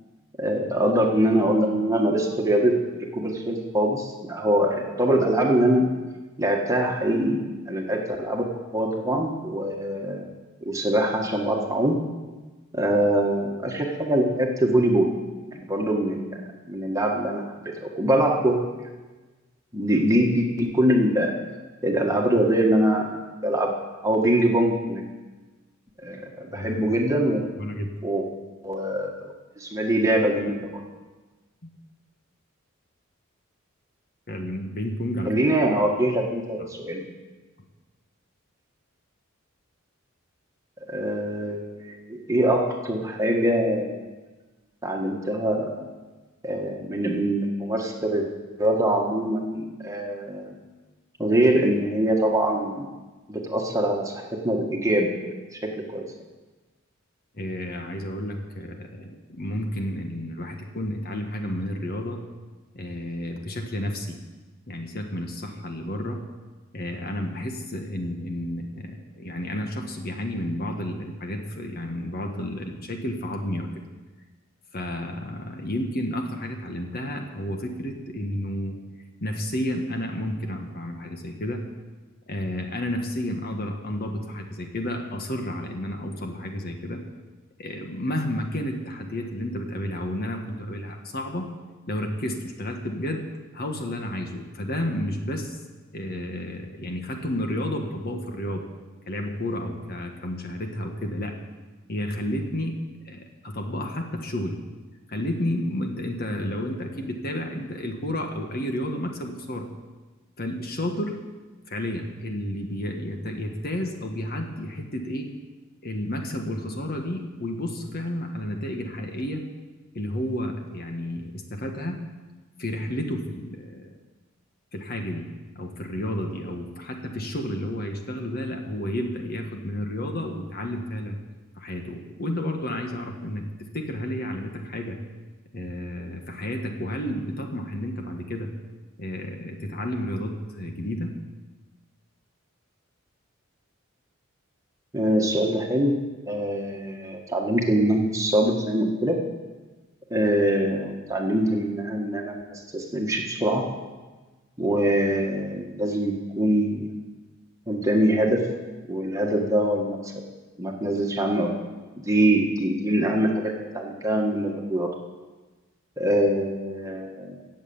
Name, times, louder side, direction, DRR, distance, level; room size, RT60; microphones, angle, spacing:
voice 1, 0.4-5.9 6.4-7.4 7.7-8.5 8.7-10.3 10.6-12.0 12.7-15.1 15.5-16.2 16.6-18.6 19.7-21.3 21.8-23.1 23.4-23.8 24.0-25.1 26.0-27.5 28.0-28.2 28.6-30.8 35.2-37.1 40.9-44.0 44.8-45.9 46.4-48.3 48.6-50.5 51.2-52.9 53.3-56.1 144.9-145.9 146.3-149.2 150.1-153.6 154.6-156.9 157.7-158.4 158.9-160.1 160.6-161.5 162.0-164.9 166.0-167.4, right 1 dB, 15° right, 1 dB, 1.7 m, -23 dB
voice 2, 26.5-26.9 27.6-27.9 34.3-35.3 57.3-62.2 62.7-64.2 64.7-66.2 66.7-73.7 74.7-78.8 79.2-81.6 82.3-87.0 87.6-91.5 91.9-93.3 93.5-95.6 95.9-98.6 99.1-101.3 101.9-102.8 103.0-104.6 105.1-109.7 110.4-111.2 111.7-115.3 115.8-119.4 119.9-122.0 122.6-123.9 124.7-125.3 125.5-131.2 131.6-135.0 135.5-138.5 139.0-141.1, left 1 dB, 45° left, 3 dB, 1.6 m, -31 dB
17.0 x 8.0 x 7.2 m, 1.2 s
head